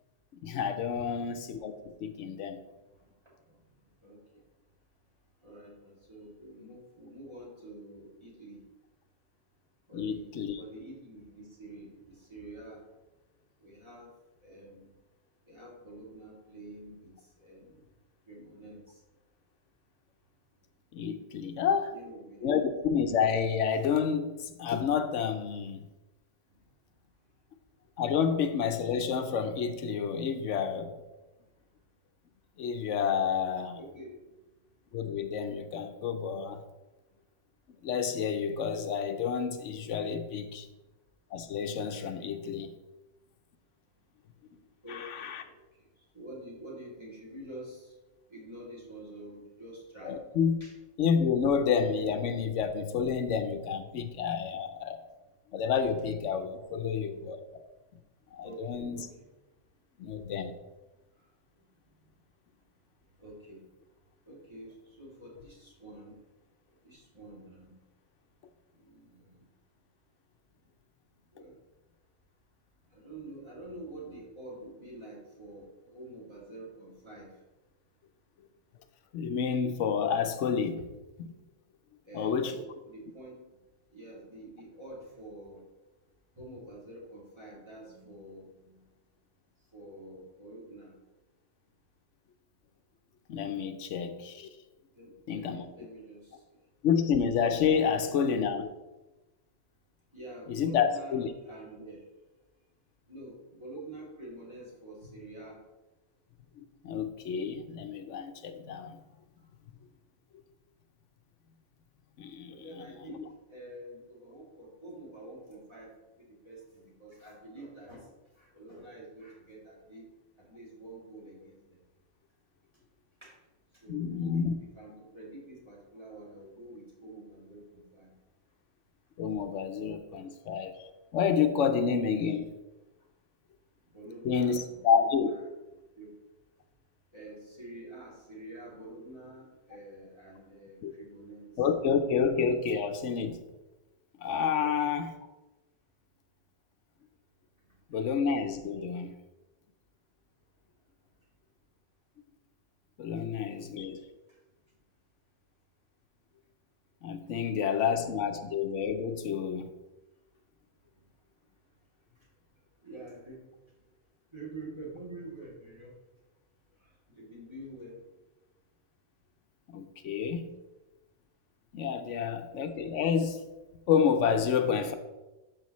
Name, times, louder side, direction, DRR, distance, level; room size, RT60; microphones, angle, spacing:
voice 1, 0.4-2.6 9.9-10.6 20.9-21.9 22.4-25.9 28.0-30.9 32.6-33.8 34.9-36.6 37.8-40.7 41.3-42.7 44.9-45.4 50.0-50.6 51.0-55.0 55.5-57.4 58.3-59.1 60.0-60.6 79.1-80.9 81.2-81.3 82.1-82.5 93.3-94.5 95.3-95.7 96.8-98.7 100.5-101.3 106.8-109.0 112.2-112.5 123.9-124.5 129.2-132.5 134.2-135.3 140.8-140.9 141.6-143.4 144.2-145.1 147.9-149.1 153.0-154.0 157.0-159.7 169.7-170.5 171.7-173.4 173.9-174.9, left 7 dB, 85° left, 8 dB, 1.0 m, -29 dB
voice 2, 4.0-4.4 5.4-8.6 9.9-12.8 13.6-14.1 14.4-14.8 15.5-17.1 17.4-17.8 18.3-19.0 21.5-22.5 26.5-26.6 33.7-34.1 44.8-45.6 46.0-47.9 48.3-50.2 50.6-50.7 56.5-56.9 58.4-59.3 62.0-62.1 63.2-63.6 64.3-66.2 66.8-67.7 68.7-69.4 71.3-71.6 72.9-77.3 82.1-83.3 83.9-85.6 86.4-88.8 89.7-91.0 94.9-96.4 97.8-98.1 100.1-102.0 103.1-105.6 112.5-115.9 116.2-118.1 118.4-120.1 120.4-121.6 123.2-123.3 123.7-124.1 124.3-128.1 132.1-132.2 133.9-135.4 136.0-136.1 137.1-141.5 144.6-144.7 162.8-163.5 164.3-165.9 167.1-168.0, right 1 dB, 25° right, -5 dB, 2.5 m, -47 dB
12.5 x 5.2 x 3.1 m, 1.1 s
omnidirectional pair, 1.2 m